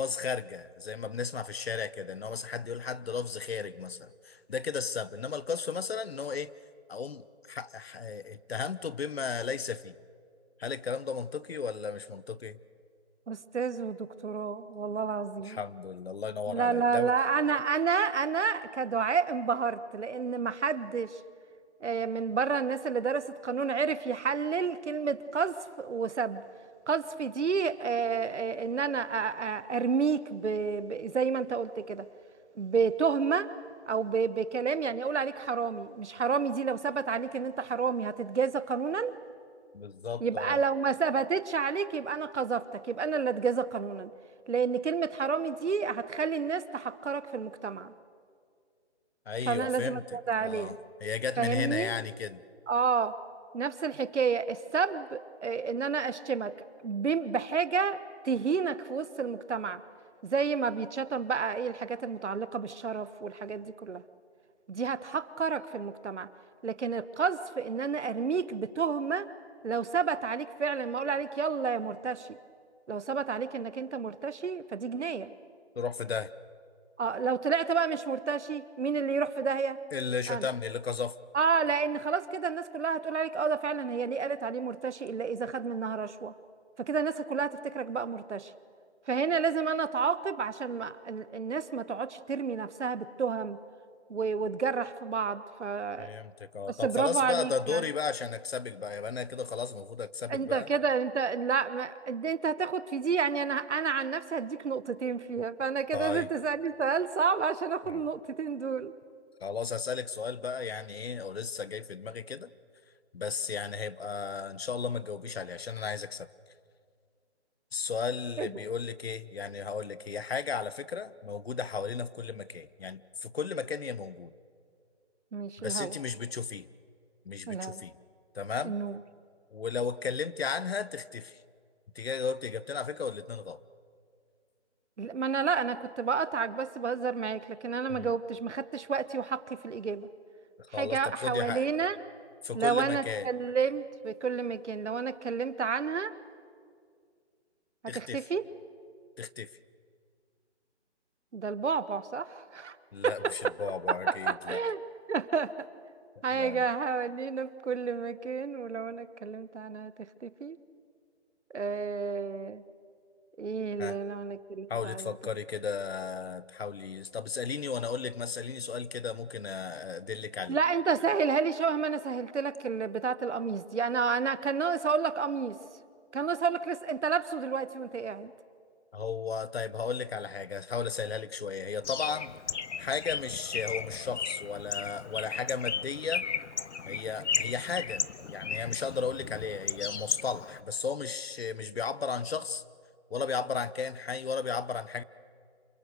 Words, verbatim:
الفاظ خارجه زي ما بنسمع في الشارع كده، ان هو مثلا حد يقول حد لفظ خارج مثلا، ده كده السب. انما القذف مثلا ان هو ايه، اقوم ح- ح- اتهمته بما ليس فيه. هل الكلام ده منطقي ولا مش منطقي؟ أستاذ ودكتوراه والله العظيم. الحمد لله، الله ينور لا عليك. لا لا، ده أنا أنا أنا كدعاء انبهرت، لأن محدش آه، من بره الناس اللي درست قانون عرف يحلل كلمة قذف وسب. قذف دي آه، آه، إن أنا آه، آه، أرميك ب- ب- زي ما أنت قلت كده بتهمة أو ب- بكلام، يعني أقول عليك حرامي. مش حرامي دي لو ثبت عليك إن أنت حرامي هتتجازى قانونا. بالظبط يبقى اه. لو ما ثبتتش عليك يبقى انا قذفتك، يبقى انا اللي اتجازى قانونا، لان كلمه حرامي دي هتخلي الناس تحقرك في المجتمع، ايوه فانا لازم اتجازى فهمتك عليك. اه، هي جت من هنا يعني فاهمني؟ كده. اه، نفس الحكايه السب. آه، ان انا اشتمك ب- بحاجه تهينك في وسط المجتمع، زي ما بيتشتم بقى ايه الحاجات المتعلقه بالشرف والحاجات دي كلها، دي هتحقرك في المجتمع. لكن القذف ان انا ارميك بتهمه، لو ثبت عليك فعلا، ما اقول عليك يلا يا مرتشي، لو ثبت عليك انك انت مرتشي فدي جنايه. تروح في داهيه. اه، لو طلعت بقى مش مرتشي، مين اللي يروح في داهيه؟ اللي انا. شتمني اللي قذفني. اه، لان خلاص كده الناس كلها هتقول عليك اه ده فعلا، هي ليه قالت عليه مرتشي الا اذا خد منها رشوه، فكده الناس كلها هتفتكرك بقى مرتشي. فهنا لازم انا اتعاقب عشان ما ال- الناس ما تقعدش ترمي نفسها بالتهم و- وتجرح في بعض. ف فهمتك اه. بس طب برافو خلاص بقى، ده عليك دوري يعني. بقى عشان اكسبك بقى، يبقى انا كده خلاص المفروض اكسبك انت بقى. كده انت لا ما... ده انت هتاخد في دي، يعني انا انا عن نفسي هديك نقطتين فيها، فانا كده لازم طيب تسألني سؤال صعب عشان اخد النقطتين دول. خلاص هسألك سؤال بقى، يعني ايه او لسه جاي في دماغي كده، بس يعني هيبقى ان شاء الله ما تجاوبيش عليه عشان انا عايز اكسبك. السؤال اللي بيقول لك ايه، يعني هقول لك هي حاجة على فكرة موجودة حوالينا في كل مكان، يعني في كل مكان هي موجودة، مش بس انت الهوا. مش بتشوفيه. مش الهوا. بتشوفيه. تمام. النور. ولو اتكلمتي عنها تختفي. انت كده جاوبتي اجابتين على فكرة والاتنين غلط. لا، ما انا لا انا كنت بقطعك بس بهزر معاك، لكن انا ما مم. جاوبتش، ما خدتش وقتي وحقي في الاجابه. حاجه خلاص طب خدي حق. حوالينا. في لو كل انا مكان. اتكلمت في كل مكان، لو انا اتكلمت عنها تختفي. هتختفي. تختفي. ده البعبع صح؟ لا مش البعبع اكيد لا. لا. حاجه حوالينا في كل مكان ولو انا اتكلمت عنها هتختفي. آه... ايه اللي ها، لو انا اتكلمت حاولي عنها تفكري هتختفي؟ كده. تحاولي، طب اسأليني وانا اقول لك، ما اسأليني سؤال كده ممكن ادلك لا، عليه. انت سهلها لي شبه ما انا سهلت لك ال- بتاعه القميص دي. انا انا كان ناقص اقول لك قميص، كان ناقص اقول لك لسه انت لابسه دلوقتي وانت قاعد. هو طيب هقول لك على حاجة، هحاول اسهلها لك شوية. هي طبعا حاجة، مش هو مش شخص ولا ولا حاجة مادية. هي هي حاجة، يعني هي مش هقدر اقول لك عليها، هي مصطلح، بس هو مش مش بيعبر عن شخص ولا بيعبر عن كائن حي ولا بيعبر عن حاجة.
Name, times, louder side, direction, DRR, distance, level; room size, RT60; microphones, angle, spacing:
voice 1, 0.0-6.5 6.9-9.9 10.6-12.6 15.4-17.1 39.7-40.6 49.3-52.4 75.8-76.3 79.9-81.2 96.0-100.7 105.9-106.3 107.8-108.0 109.4-112.5 113.1-116.3 117.7-124.3 125.6-126.7 127.3-127.9 128.3-128.7 129.5-131.4 131.9-133.6 137.9-138.1 140.7-141.7 142.4-143.3 147.9-148.2 149.2-149.5 152.9-154.6 156.3-156.7 163.8-164.0 164.7-170.6 178.9-182.4 182.8-186.3 186.9-188.0 188.3-192.6 193.1-195.0, left 6 dB, 60° left, 17 dB, 1.0 m, -34 dB
voice 2, 13.3-15.6 16.5-21.2 21.8-26.4 26.9-32.1 32.6-33.5 33.9-39.1 40.2-44.1 44.5-47.9 49.5-50.8 51.4-52.0 52.7-53.2 53.5-56.5 56.8-59.8 60.2-64.0 64.7-66.3 66.6-69.3 69.6-72.4 72.9-75.3 77.0-79.8 80.3-80.5 81.3-86.3 86.8-88.5 89.1-93.6 94.1-96.1 96.7-97.8 100.3-108.9 118.4-118.5 125.3-126.0 127.5-127.8 128.6-129.0 135.0-140.1 140.7-142.0 142.5-146.1 147.8-148.5 151.3-152.7 153.0-153.3 153.9-154.8 155.1-155.5 156.2-159.9 160.2-160.6 161.5-162.6 163.4-165.1 170.5-175.6 176.1-178.3, right 5 dB, 85° right, 14 dB, 1.3 m, -30 dB
Bird, 181.8-190.6, left 7 dB, 90° left, 0.9 m, -35 dB
27.5 x 25.0 x 6.7 m, 2.2 s
hypercardioid pair, 175°, 34 cm